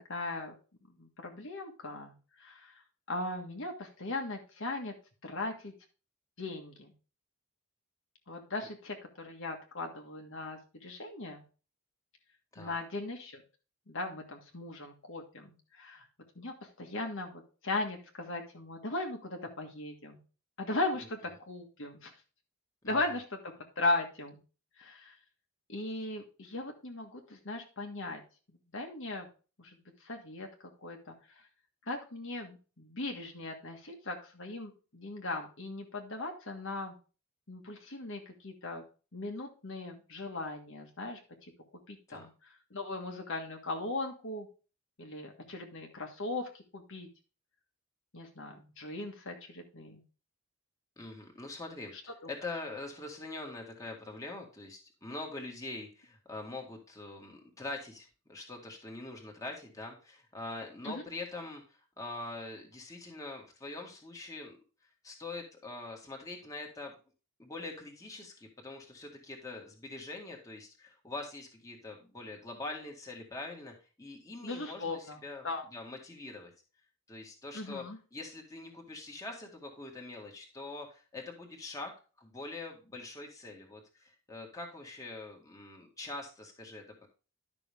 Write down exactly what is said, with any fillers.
такая м, проблемка. А, меня постоянно тянет тратить деньги. Вот даже те, которые я откладываю на сбережения, на Так, отдельный счет, да, мы там с мужем копим. Вот меня постоянно вот тянет сказать ему: "А давай мы куда-то поедем, а давай мы что-то мгм, купим, давай на мгм. что-то потратим". И я вот не могу, ты знаешь, понять. Дай мне, может быть, совет какой-то. Как мне бережнее относиться к своим деньгам и не поддаваться на импульсивные какие-то минутные желания, знаешь, по типу купить там Так, новую музыкальную колонку или очередные кроссовки купить, не знаю, джинсы очередные. мгм. Ну смотри, Что думаешь? это распространенная такая проблема, то есть много людей э, могут эм, тратить что-то, что не нужно тратить, да, а, но Мгм. при этом а, действительно в твоем случае стоит а, смотреть на это более критически, потому что все-таки это сбережение, то есть у вас есть какие-то более глобальные цели, правильно, и ими можно Безусловно, себя, да. да, мотивировать. То есть то, что Мгм. если ты не купишь сейчас эту какую-то мелочь, то это будет шаг к более большой цели. Вот, э, как вообще, м, часто, скажи, это п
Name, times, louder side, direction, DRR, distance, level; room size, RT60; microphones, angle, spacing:
voice 1, 0.1-0.5 1.0-2.1 2.4-2.7 3.1-4.9 5.2-5.7 6.4-6.9 8.3-11.4 12.6-13.4 13.9-16.1 16.3-20.2 20.6-21.2 21.5-22.1 22.8-23.4 23.8-24.4 24.8-25.1 25.7-28.2 28.7-29.3 29.6-29.8 30.0-30.5 30.8-31.1 31.9-36.9 37.5-38.8 39.1-41.5 41.9-42.3 42.7-44.5 45.0-47.1 48.1-50.0 60.8-61.0 74.4-75.2 75.4-75.7 77.5-78.0, left 2 dB, 60° left, 2 dB, 1.7 m, -38 dB
voice 2, 51.0-51.9 52.3-64.6 65.0-66.9 67.4-76.5 77.1-77.8 78.1-81.9 82.2-87.1, left 2 dB, 15° left, 0 dB, 1.9 m, -43 dB
11.0 x 6.0 x 3.5 m, 0.34 s
head